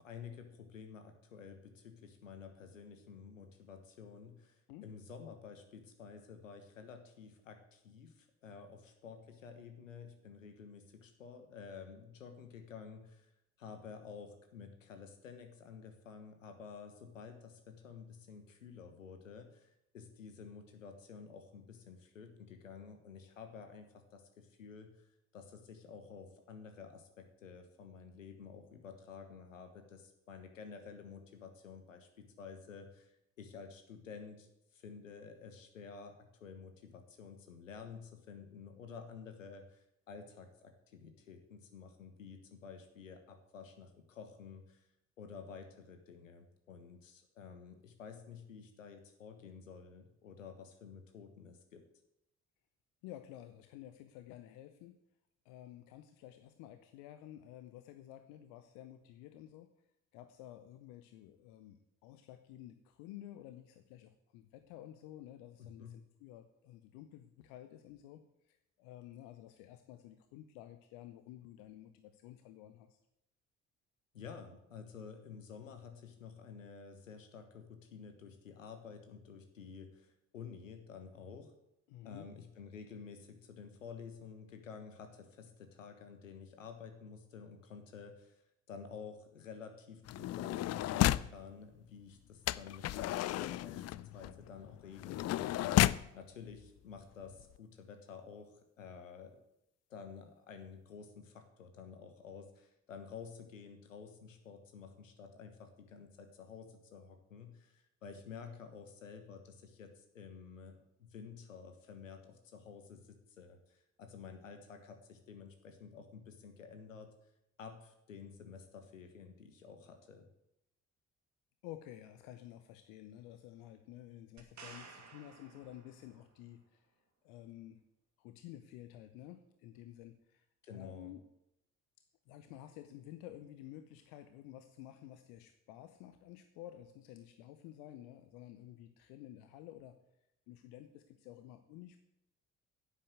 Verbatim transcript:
einige Probleme aktuell bezüglich meiner persönlichen Motivation. Mhm. Im Sommer beispielsweise war ich relativ aktiv äh, auf sportlicher Ebene. Ich bin regelmäßig Sport, äh, joggen gegangen, habe auch mit Calisthenics angefangen, aber sobald das Wetter ein bisschen kühler wurde, ist diese Motivation auch ein bisschen flöten gegangen und ich habe einfach das Gefühl, dass es sich auch auf andere Aspekte von meinem Leben auch übertragen habe, dass meine generelle Motivation beispielsweise, ich als Student finde es schwer, aktuell Motivation zum Lernen zu finden oder andere Alltagsaktivitäten zu machen, wie zum Beispiel Abwasch nach dem Kochen oder weitere Dinge. Und ähm, ich weiß nicht, wie ich da jetzt vorgehen soll oder was für Methoden es gibt. Ja, klar, also ich kann dir auf jeden Fall gerne helfen. Ähm, kannst du vielleicht erstmal erklären, ähm, du hast ja gesagt, ne, du warst sehr motiviert und so. Gab es da irgendwelche ähm, ausschlaggebende Gründe oder liegt es vielleicht auch am Wetter und so, ne, dass es dann ein bisschen früher dann so dunkel wie kalt ist und so? Ähm, ne, also, dass wir erstmal so die Grundlage klären, warum du deine Motivation verloren hast. Ja, also im Sommer hatte ich noch eine sehr starke Routine durch die Arbeit und durch die Uni dann auch. Ähm, Mhm. ich bin regelmäßig zu den Vorlesungen gegangen, hatte feste Tage, an denen ich arbeiten musste und konnte dann auch relativ gut planen, wie ich das dann mit der Arbeit beispielsweise dann auch regeln. Natürlich macht das gute Wetter auch äh, dann einen großen Faktor dann auch aus, dann rauszugehen, draußen Sport zu machen, statt einfach die ganze Zeit zu Hause zu hocken. Weil ich merke auch selber, dass ich jetzt im Winter vermehrt auch zu Hause sitze. Also mein Alltag hat sich dementsprechend auch ein bisschen geändert ab den Semesterferien, die ich auch hatte. Okay, ja, das kann ich dann auch verstehen, ne? Dass du dann halt ne, in den Semesterferien nichts zu tun hast und so, dann ein bisschen auch die ähm, Routine fehlt halt, ne? In dem Sinn. Ähm, Genau. Sag ich mal, hast du jetzt im Winter irgendwie die Möglichkeit, irgendwas zu machen, was dir Spaß macht an Sport? Also es muss ja nicht Laufen sein, ne? Sondern irgendwie drin in der Halle oder wenn du Student bist, gibt es ja auch immer Unisport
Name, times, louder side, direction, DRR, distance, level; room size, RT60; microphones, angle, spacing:
voice 1, 0.0-13.3 13.6-24.9 25.3-33.1 33.4-34.5 34.7-44.9 45.2-51.8 65.6-66.0 74.1-81.5 82.0-88.4 88.7-99.4 99.9-117.1 117.6-120.3 130.6-131.1, left 6 dB, 85° left, 7 dB, 1.3 m, -51 dB
voice 2, 53.0-55.0 55.4-59.7 60.1-73.0 81.9-82.3 121.6-126.9 127.2-127.8 128.2-130.4 130.7-131.2 132.3-140.0 140.5-142.0, left 13 dB, 65° left, 9 dB, 0.8 m, -52 dB
sound 1, 90.1-91.4 92.5-96.1 96.9-97.0 97.3-97.6, left 14 dB, 45° left, 0.5 m, -33 dB
sound 2, 124.4-126.4 130.0-130.1, right 5 dB, 45° right, 2.3 m, -54 dB
10.0 x 8.2 x 7.8 m, 0.83 s
figure-of-eight pair, 45°, 38 cm